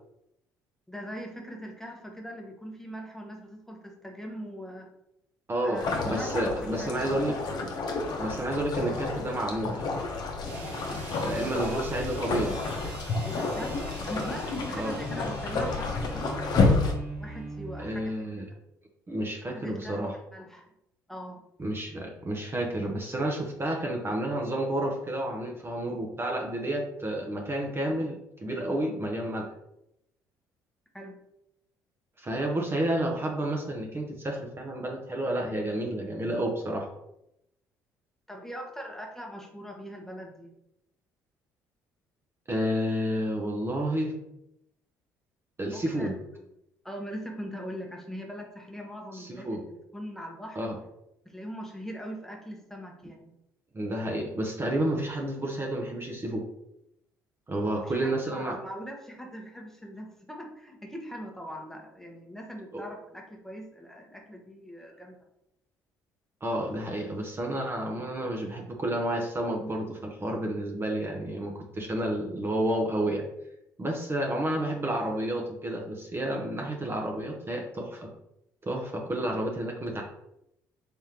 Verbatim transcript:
ده زي فكرة الكهف كده اللي بيكون فيه ملح والناس بتدخل تستجم و اه بس بس انا عايز اقول لك بس انا عايز اقول لك ان الكهف ده معمول يا اما لو مش عايز طبيعي. واحد سيوة أو حاجة مش فاكر بصراحة. اه مش مش فاكر بس انا شفتها كانت عاملينها نظام غرف كده وعاملين فيها نور وبتاع. لا دي ديت مكان كامل كبير قوي مليان ملح. حلو. فهي بورسعيد لو حابه مثلا انك انت تسافري فعلا بلد حلوه، لا هي جميله جميله قوي بصراحه. طب ايه اكتر اكلة مشهورة بيها البلد دي؟ أه والله السي فود. اه ما لسه كنت هقول لك عشان هي بلد ساحلية معظم السي البلاد اللي فود بتكون على البحر اه بتلاقيهم مشاهير قوي في اكل السمك يعني. ده حقيقي بس تقريبا مفيش حد في بورسعيد ما بيحبش السي فود. هو مفيش كل حد الناس اللي ما انا معقولة مفيش حد ما بيحبش الناس اكيد حلو طبعا. لا يعني الناس اللي بتعرف الاكل كويس الاكلة دي جامدة. اه ده حقيقة بس انا عموما انا مش بحب كل انواع السمك برضه. فالحوار بالنسبة لي يعني ما كنتش انا اللي هو واو قوي يعني. بس عموما انا بحب العربيات وكده. بس هي من ناحية العربيات هي تحفة تحفة. كل العربيات هناك متعة.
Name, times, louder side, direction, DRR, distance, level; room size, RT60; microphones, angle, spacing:
voice 1, 0.9-4.9 5.6-7.2 13.2-13.8 14.1-16.4 17.2-18.6 19.4-20.7 21.1-21.4 30.9-31.2 38.3-40.5 45.7-46.4 46.8-50.7 51.2-53.3 57.6-65.2, equal, 5° left, 1 dB, 0.9 m, -41 dB
voice 2, 5.5-7.3 8.2-9.9 11.2-12.6 14.7-15.0 17.8-18.4 19.1-20.1 21.6-29.5 32.2-36.9 42.5-44.1 45.6-46.1 49.1-49.6 50.6-50.8 53.7-56.4 57.5-58.6 62.7-62.8 66.4-73.2 73.8-78.1 78.6-80.0, right 1 dB, 30° right, 1 dB, 0.8 m, -30 dB
sound 1, 5.8-16.9, left 3 dB, 55° left, 0.8 m, -30 dB
sound 2, 10.4-18.0, right 3 dB, 80° right, 0.8 m, -41 dB
3.5 x 3.4 x 2.9 m, 0.82 s
hypercardioid pair, 55°, 9 cm